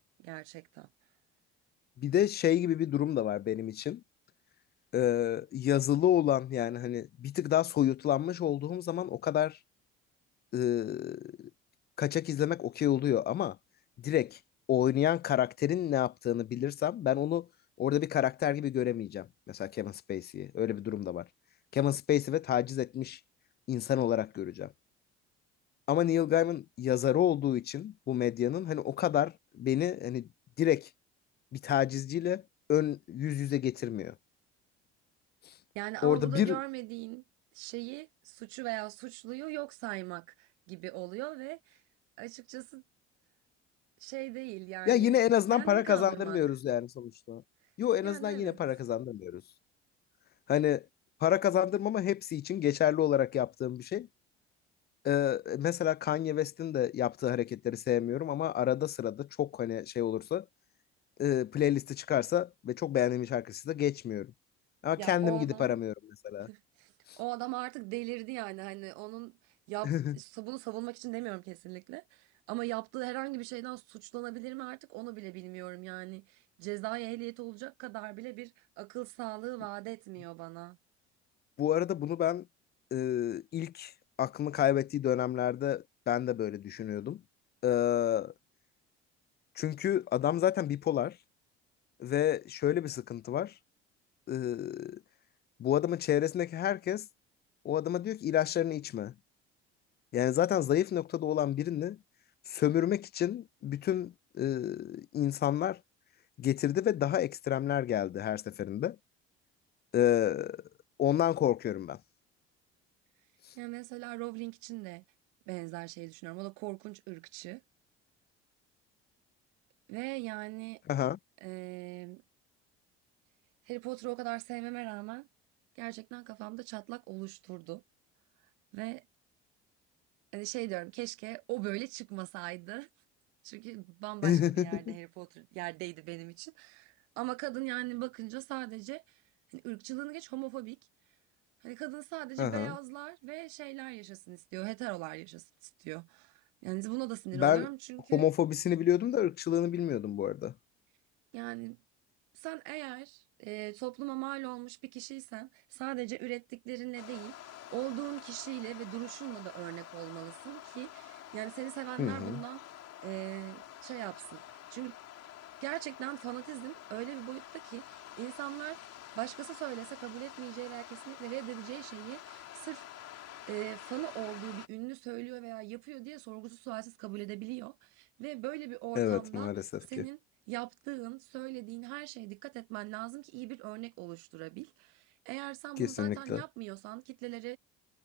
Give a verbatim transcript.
Gerçekten. Bir de şey gibi bir durum da var benim için. Ee, yazılı olan, yani hani bir tık daha soyutlanmış olduğum zaman o kadar e, kaçak izlemek okey oluyor, ama direkt oynayan karakterin ne yaptığını bilirsem ben onu orada bir karakter gibi göremeyeceğim. Mesela Kevin Spacey'i. Öyle bir durum da var. Kevin Spacey ve taciz etmiş insan olarak göreceğim. Ama Neil Gaiman yazarı olduğu için bu medyanın, hani o kadar beni hani direkt bir tacizciyle ön yüz yüze getirmiyor. Yani Orada algıda bir görmediğin şeyi, suçu veya suçluyu yok saymak gibi oluyor ve açıkçası şey değil ya, yani, yine en azından kendini para kazandırmıyoruz kandırmak. yani sonuçta. Yo, en Yani azından yine para evet. kazandırmıyoruz. Hani para kazandırmama hepsi için geçerli olarak yaptığım bir şey. Ee, mesela Kanye West'in de yaptığı hareketleri sevmiyorum, ama arada sırada çok hani şey olursa, e, playlisti çıkarsa ve çok beğendiğim şarkısı da geçmiyorum. Ama Ya o kendim gidip adam aramıyorum mesela. o adam artık delirdi yani. Hani onun yap bunu savunmak için demiyorum kesinlikle. Ama yaptığı herhangi bir şeyden suçlanabilir mi artık onu bile bilmiyorum yani. Cezai ehliyet olacak kadar bile bir akıl sağlığı vaat etmiyor bana. Bu arada bunu ben e, ilk aklını kaybettiği dönemlerde ben de böyle düşünüyordum. E, çünkü adam zaten bipolar ve şöyle bir sıkıntı var. E, bu adamın çevresindeki herkes o adama diyor ki ilaçlarını içme. Yani zaten zayıf noktada olan birini sömürmek için bütün e, insanlar getirdi ve daha ekstremler geldi her seferinde. E, ondan korkuyorum ben. Yani mesela Rowling için de benzer şeyi düşünüyorum. O da korkunç ırkçı. Ve yani Aha. eee Harry Potter'ı o kadar sevmeme rağmen gerçekten kafamda çatlak oluşturdu. Ve hani şey diyorum, keşke o böyle çıkmasaydı. Çünkü bambaşka bir yerde Harry Potter yerdeydi benim için. Ama kadın yani bakınca sadece hani ırkçılığını geç, homofobik. Hani kadın sadece Aha. beyazlar ve şeyler yaşasın istiyor. Heterolar yaşasın istiyor. Yani buna da sinir Ben oluyorum çünkü homofobisini biliyordum da ırkçılığını bilmiyordum bu arada. yani sen eğer e, topluma mal olmuş bir kişiysen sadece ürettiklerinle değil, olduğun kişiyle ve duruşunla da örnek olmalısın ki yani seni Hı sevenler hı. bundan e, şey yapsın. Çünkü gerçekten fanatizm öyle bir boyutta ki insanlar başkası söylese kabul etmeyeceği veya kesinlikle reddedeceği şeyi sırf e, fanı olduğu bir ünlü söylüyor veya yapıyor diye sorgusuz sualsiz kabul edebiliyor. Ve böyle bir Evet, ortamda maalesef ki. senin yaptığın, söylediğin her şeye dikkat etmen lazım ki iyi bir örnek oluşturabil. Eğer sen bunu zaten Kesinlikle. yapmıyorsan kitleleri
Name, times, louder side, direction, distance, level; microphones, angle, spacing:
voice 1, 0.2-0.9 35.7-37.2 37.5-41.8 42.2-42.8 44.0-45.2 45.5-46.4 48.0-48.6 65.0-65.8 66.5-66.9 67.2-69.4 69.7-80.8 113.5-115.0 115.5-117.6 119.9-120.8 121.4-122.2 123.7-125.3 125.8-127.8 128.7-129.0 130.3-132.9 133.4-139.0 139.5-140.8 141.6-145.4 145.8-146.3 146.6-148.2 151.3-151.8 152.3-162.6 163.0-165.0 165.6-168.8 169.1-173.0 173.5-179.5 179.9-180.2 180.5-187.6, right 28 dB, 65° right, 1.3 m, -40 dB
voice 2, 2.0-4.0 4.9-9.6 10.5-11.5 12.0-13.6 14.0-14.4 14.7-17.5 17.8-21.3 21.7-23.2 23.7-24.7 25.9-30.3 30.6-30.9 31.5-32.4 32.7-34.1 36.0-36.6 44.9-47.4 47.8-49.4 50.5-50.8 51.2-54.1 55.0-60.4 61.2-64.3 64.8-65.9 66.2-66.5 69.8-70.2 81.6-82.4 82.9-83.9 84.2-87.2 87.6-88.3 89.6-91.2 92.0-93.5 94.3-95.0 95.6-97.1 97.6-99.1 100.1-102.0 102.5-105.8 106.4-109.0 109.9-110.6 111.0-112.0 120.9-121.2 134.2-135.0 142.4-142.7 147.3-147.7 148.1-150.5 162.0-162.4 179.0-179.6 180.0-180.1 185.8-186.4, left 11 dB, 30° left, 0.5 m, -29 dB
sound 1, 157.0-174.7, left 12 dB, 50° left, 2.1 m, -49 dB
hypercardioid pair, 60°, 32 cm